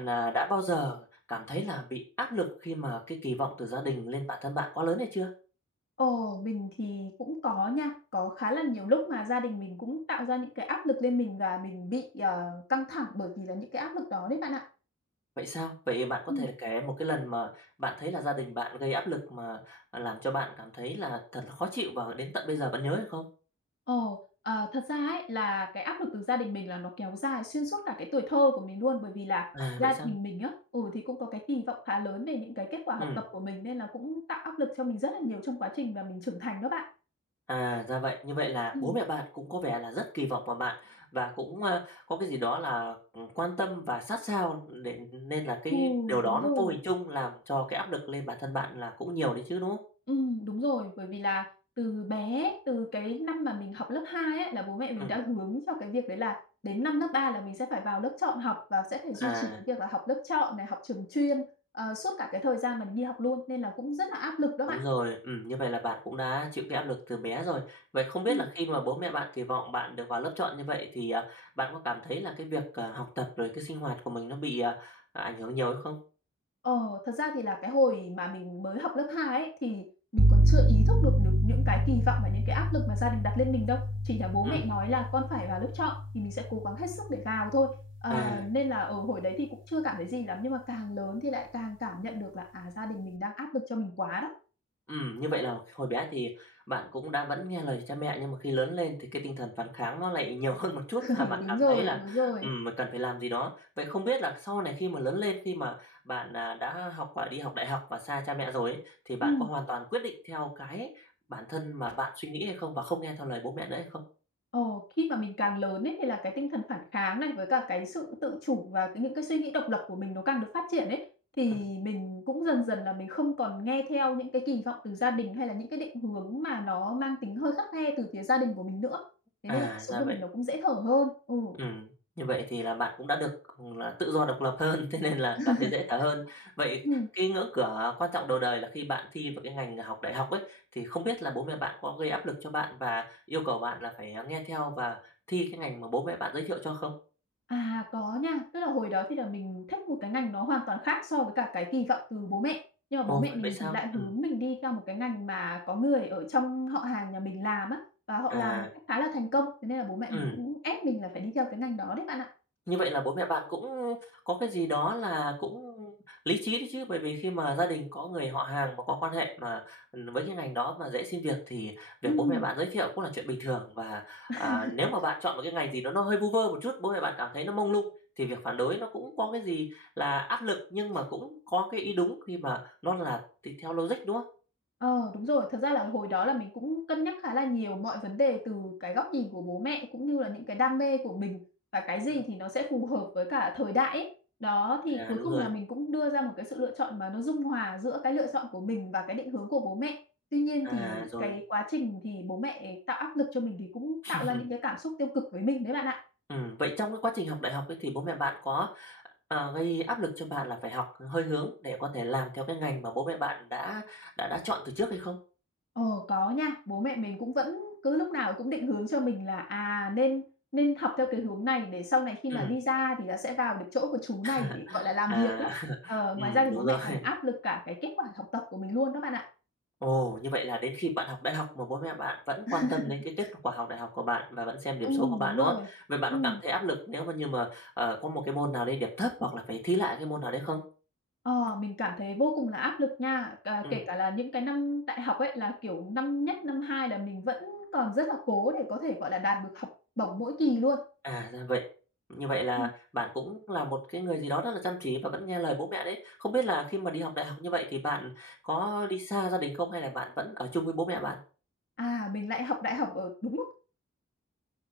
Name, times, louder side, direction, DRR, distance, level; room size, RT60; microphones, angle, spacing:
voice 1, 0.0-5.3 15.4-23.2 29.5-30.1 33.0-33.2 37.5-49.8 55.0-55.1 59.2-59.6 64.7-76.0 84.5-84.6 88.1-88.4 94.9-103.5 103.8-111.0 111.3-114.0 129.5-130.1 131.6-131.9 132.2-133.3 133.6-136.8 137.1-145.0 145.3-146.9 153.1-154.1 158.3-158.7 160.1-160.4 162.7-164.0 164.3-177.9 178.2-183.2 183.4-184.2 194.9-195.5 200.6-201.4 204.0-204.4 206.3-209.0 209.3-215.2 222.3-222.5 224.2-224.8 225.1-227.0 229.8-235.5 235.9-240.6 243.6-243.8 251.0-251.6 252.1-261.2, equal, 10° left, -3 dB, 3.5 m, -33 dB
voice 2, 6.0-14.6 16.3-16.5 23.9-24.2 24.4-29.5 29.8-36.8 38.7-38.9 45.7-46.8 50.1-51.5 51.8-56.4 56.6-61.5 61.7-64.8 68.3-68.5 76.6-79.9 80.1-87.8 88.0-94.3 101.0-102.5 109.2-109.5 114.5-121.0 121.4-129.0 129.4-131.6 135.4-135.7 136.8-137.1 147.5-152.6 152.9-157.8 158.1-162.3 172.0-172.5 174.3-174.7 184.8-191.4 191.7-194.1 194.4-200.0 200.3-206.0 215.8-220.3 220.5-225.5 225.9-229.2 232.5-232.9 234.8-235.7 236.1-236.4 241.2-249.7 250.0-250.8 252.6-252.7 261.8-263.5, left 2 dB, 50° left, 1 dB, 1.8 m, -31 dB
sound 1, 80.2-87.9, equal, 65° right, 1.3 m, -27 dB
7.1 x 6.8 x 7.5 m, 0.35 s
head